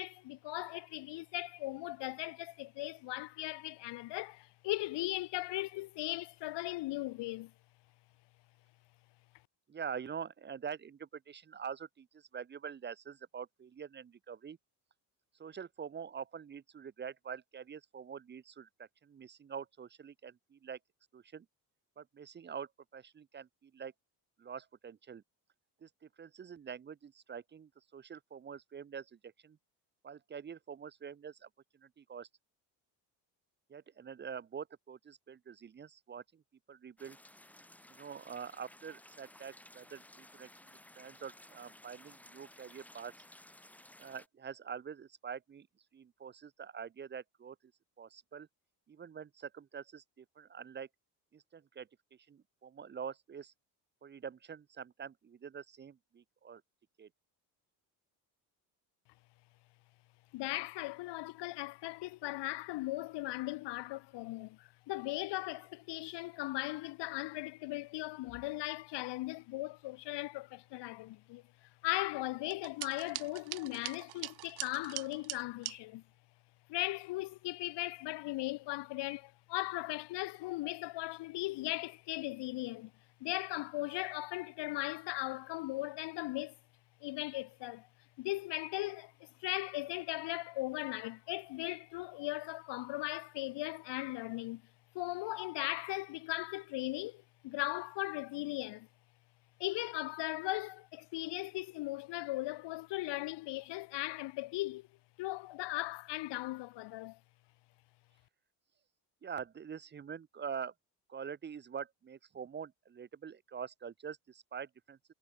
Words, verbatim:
It's because it reveals that FOMO doesn't just replace one fear with another, it reinterprets the same struggle in new ways. Yeah, you know, uh, that interpretation also teaches valuable lessons about failure and recovery. Social FOMO often leads to regret, while careers FOMO leads to reflection. Missing out socially can feel like exclusion, but missing out professionally can feel like lost potential. This differences in language is striking. The social FOMO is framed as rejection, while career FOMO is framed as opportunity cost. Yet another, uh, both approaches build resilience. Watching people rebuild, you know, uh, after setbacks, whether reconnecting with friends or uh, finding new career paths, uh, has always inspired me. It reinforces the idea that growth is possible even when circumstances differ. Unlike instant gratification, FOMO allows space for redemption, sometimes within the same week or decade. That psychological aspect is perhaps the most demanding part of FOMO. The weight of expectation combined with the unpredictability of modern life challenges both social and professional identities. I've always admired those who manage to stay calm during transitions. Friends who skip events but remain confident, or professionals who miss opportunities yet stay resilient. Their composure often determines the outcome more than the missed event itself. This mental strength isn't developed overnight, it's built through years of compromise, failures, and learning. FOMO, in that sense, becomes a training ground for resilience. Even observers experience this emotional roller coaster, learning patience and empathy through the ups and downs of others. Yeah, th- this human uh, quality is what makes FOMO relatable across cultures despite differences.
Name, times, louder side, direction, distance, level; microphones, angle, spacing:
voice 1, 0.0-7.5 60.3-76.0 76.7-82.9 83.2-86.6 87.0-87.9 88.2-94.6 94.9-98.9 99.6-104.9 105.2-107.2, left 19 dB, 75° left, 2.6 m, -38 dB
voice 2, 9.7-14.6 15.4-20.8 21.1-21.4 22.0-23.9 24.4-25.2 25.8-29.6 30.0-31.5 31.7-32.3 33.7-36.4 36.7-37.2 37.9-40.5 40.9-43.1 44.0-45.7 45.9-47.6 48.0-48.5 48.9-50.9 51.3-51.9 52.3-53.5 54.0-56.6 57.0-57.1 109.2-110.7 111.1-115.1, right 7 dB, 25° right, 1.3 m, -45 dB
sound 1, 37.0-44.3, left 1 dB, 5° left, 3.9 m, -57 dB
sound 2, 72.5-75.8, right 19 dB, 65° right, 0.9 m, -43 dB
cardioid pair, 175°, 42 cm